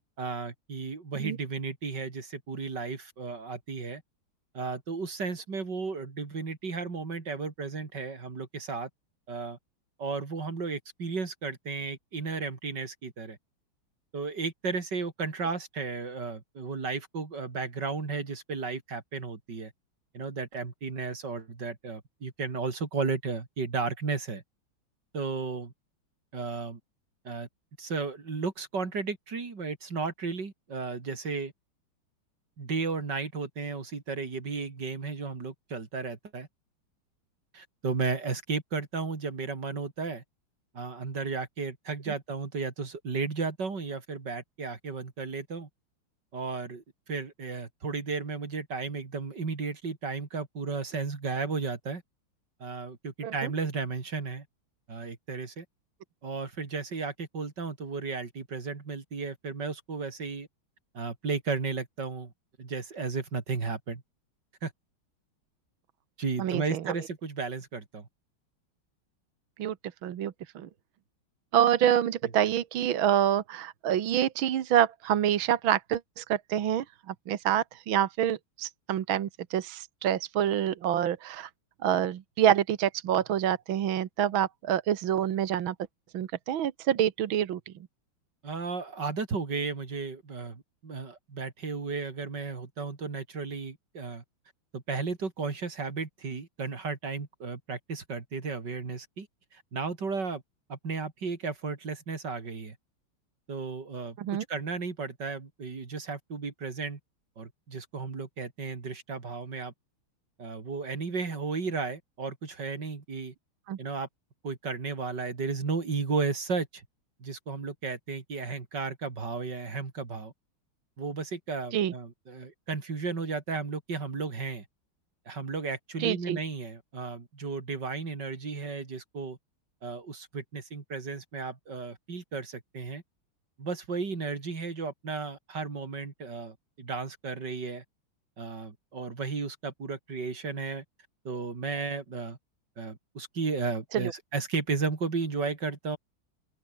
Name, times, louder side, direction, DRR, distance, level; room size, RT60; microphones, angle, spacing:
voice 1, 0.2-4.0 4.5-8.9 9.3-9.6 10.0-13.4 14.1-19.7 20.1-24.4 25.1-25.7 26.3-26.8 27.3-27.5 27.8-31.5 32.6-36.5 37.5-40.2 40.7-45.7 46.3-52.0 52.6-54.5 54.9-55.7 56.2-60.5 60.9-62.3 62.6-64.0 64.6-64.7 66.2-68.1 88.4-94.2 94.7-99.3 99.5-100.4 100.7-102.8 103.5-104.2 104.5-107.0 107.4-109.7 110.4-113.3 113.8-114.1 114.4-116.8 117.2-120.3 121.0-124.7 125.3-129.4 129.8-133.0 133.6-137.8 138.4-140.8 141.3-142.4 142.8-146.0, right 4 dB, 55° right, 3.7 m, -34 dB
voice 2, 66.4-66.9 69.6-69.7 70.0-70.7 71.5-76.8 77.3-81.5 81.8-85.8 86.1-87.7 104.2-104.4 113.7-113.8 121.7-121.9 126.0-126.4 143.9-144.1, right 10 dB, 75° right, 1.9 m, -27 dB
open air
omnidirectional pair, 2.3 m